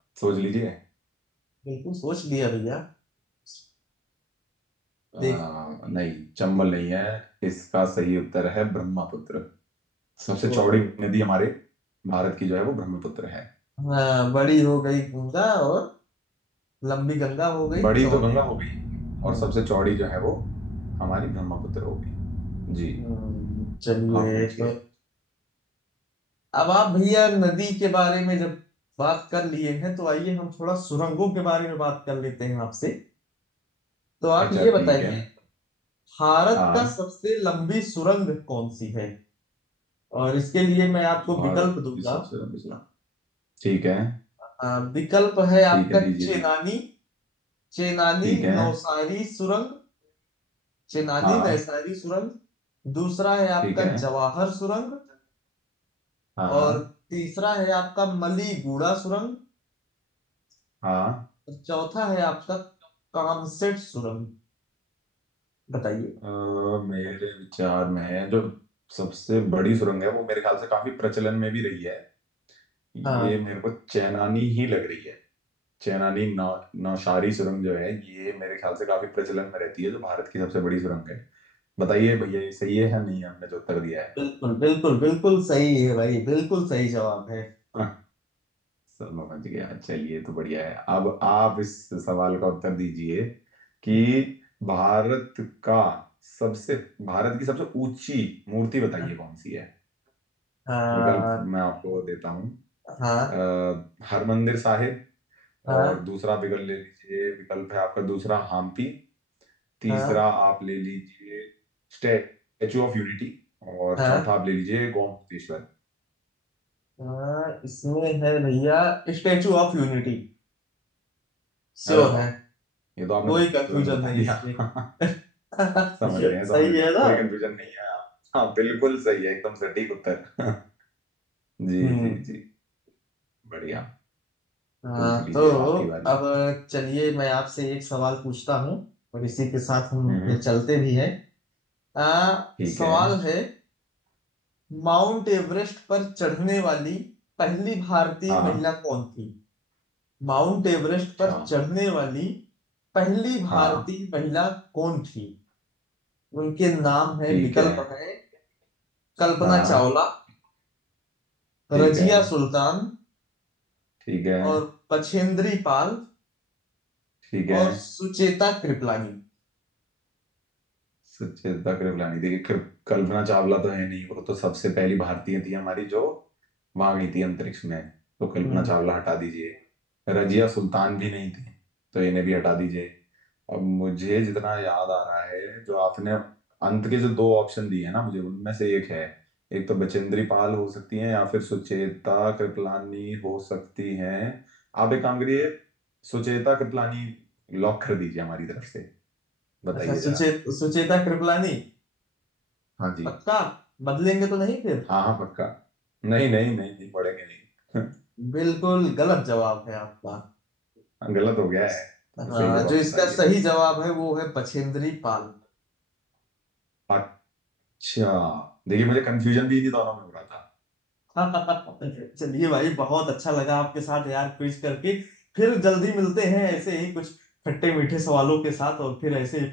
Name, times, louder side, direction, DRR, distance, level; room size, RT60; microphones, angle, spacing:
voice 1, 0.2-0.7 5.1-9.4 10.2-11.5 12.0-13.4 17.8-18.7 19.2-20.4 21.0-22.0 22.7-23.0 24.1-24.7 34.5-35.2 36.6-36.9 41.3-41.6 41.9-42.0 42.3-42.8 43.6-44.1 45.7-46.4 48.2-48.7 51.2-51.6 53.6-54.0 56.4-56.8 60.8-61.2 66.2-68.5 68.9-72.0 72.9-75.1 75.8-81.2 81.8-84.1 87.7-87.9 89.0-93.3 93.8-94.3 94.6-96.0 96.4-99.7 100.9-102.5 103.3-105.0 105.6-109.0 109.8-111.5 112.0-112.2 112.6-113.3 113.6-115.6 121.9-122.2 123.0-123.4 123.7-124.7 126.0-128.0 128.3-130.5 131.6-132.3 133.5-133.9 135.0-136.0 140.1-140.4 142.6-143.1 148.3-148.6 151.3-151.5 153.5-153.8 157.3-157.8 159.4-159.8 161.7-162.2 164.1-164.6 167.3-167.8 171.2-176.1 176.7-177.8 178.2-179.5 180.1-181.3 181.9-182.9 183.5-186.2 186.6-189.1 189.5-194.3 194.7-195.5 196.0-197.1 197.5-198.8 199.6-200.2 202.8-203.1 204.9-205.5 206.0-207.3 207.7-207.9 211.0-211.8 212.2-213.0 216.9-217.0 217.8-220.4 226.5-226.6, right 1 dB, 30° right, 3 dB, 0.4 m, -25 dB
voice 2, 1.7-2.8 3.5-3.6 5.2-5.4 10.4-10.6 13.8-15.9 16.8-18.2 19.2-19.6 22.9-24.7 26.5-28.5 29.0-32.9 34.2-35.2 36.1-36.9 37.2-39.1 40.1-42.2 44.6-46.8 47.7-49.8 50.9-52.3 52.8-55.0 56.5-56.8 57.1-59.4 61.7-62.6 63.1-64.3 65.7-66.1 73.0-73.3 84.2-87.4 99.0-99.1 100.7-101.4 102.9-103.3 105.7-106.0 109.9-110.2 114.0-114.2 117.0-120.2 121.8-122.3 123.3-124.5 125.0-125.1 125.5-127.2 131.8-132.4 134.8-138.8 139.1-141.1 141.9-142.4 142.8-143.5 144.7-147.0 147.4-149.3 150.2-152.3 152.9-155.3 156.3-158.1 159.2-160.1 161.7-162.9 164.4-164.6 164.9-166.0 167.5-167.7 168.0-169.2 178.4-178.7 199.9-201.6 203.3-203.5 203.8-204.8 208.2-210.2 212.2-215.3 221.2-225.0 225.3-227.1 227.5-229.5, left 1 dB, 20° left, 2 dB, 0.5 m, -23 dB
sound 1, 17.6-23.8, equal, 65° right, 1.2 m, -32 dB
2.7 x 2.6 x 2.9 m, 0.31 s
head